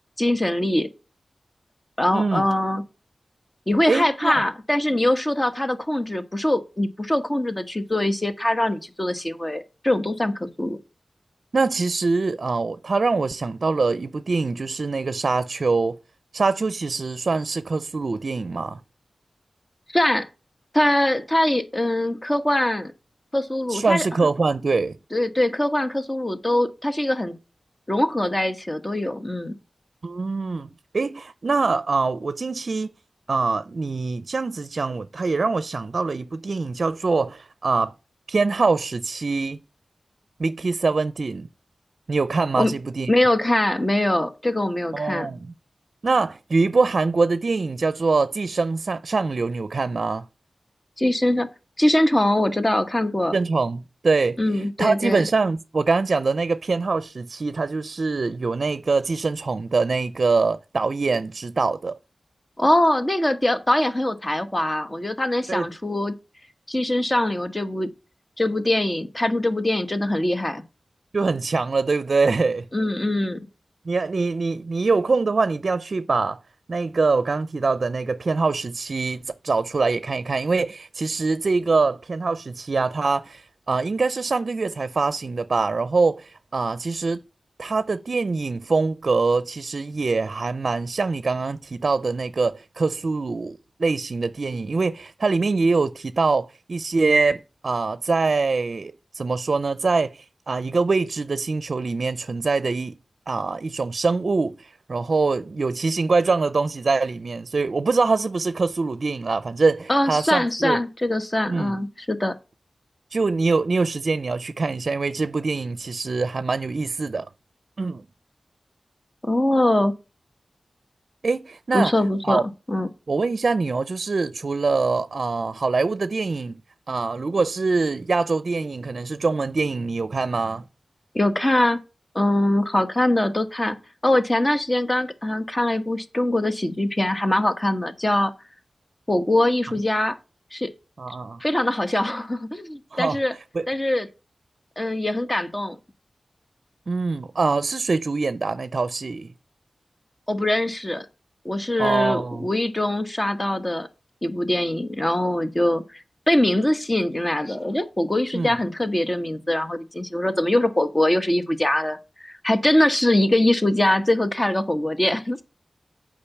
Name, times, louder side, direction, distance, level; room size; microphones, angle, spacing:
voice 1, 0.2-0.9 2.0-2.8 3.7-10.8 19.9-20.3 20.7-22.9 23.3-24.1 25.1-27.3 27.9-29.5 42.6-42.7 43.1-45.3 51.0-51.5 51.8-53.4 54.4-55.2 62.6-66.2 66.7-67.9 68.4-70.6 72.7-73.4 109.9-112.3 119.2-119.9 121.7-122.9 131.1-131.8 132.1-133.8 134.0-138.3 139.1-140.2 140.5-140.7 141.4-143.3 143.7-144.1 144.8-145.8 150.3-151.1 151.4-153.9 154.2-165.4, left 1 dB, 25° left, 1.3 m, -22 dB
voice 2, 2.1-2.4 3.9-4.4 11.5-16.0 16.3-18.8 23.7-25.0 30.0-30.7 30.9-32.9 33.3-37.9 38.3-39.6 40.4-41.5 42.1-43.1 44.9-45.5 46.0-50.2 53.3-62.0 65.5-65.7 71.1-72.7 73.9-76.4 76.7-87.2 87.6-102.9 103.3-110.8 111.5-111.8 113.1-117.3 117.8-118.0 121.2-121.9 122.2-122.4 123.1-126.6 126.9-130.6 141.0-141.4 142.9-143.2 143.5-143.7 146.9-149.3 151.8-152.5 158.3-158.5, right 4 dB, 65° right, 0.5 m, -24 dB
8.6 x 5.0 x 7.0 m
wide cardioid pair, 60°, 0 cm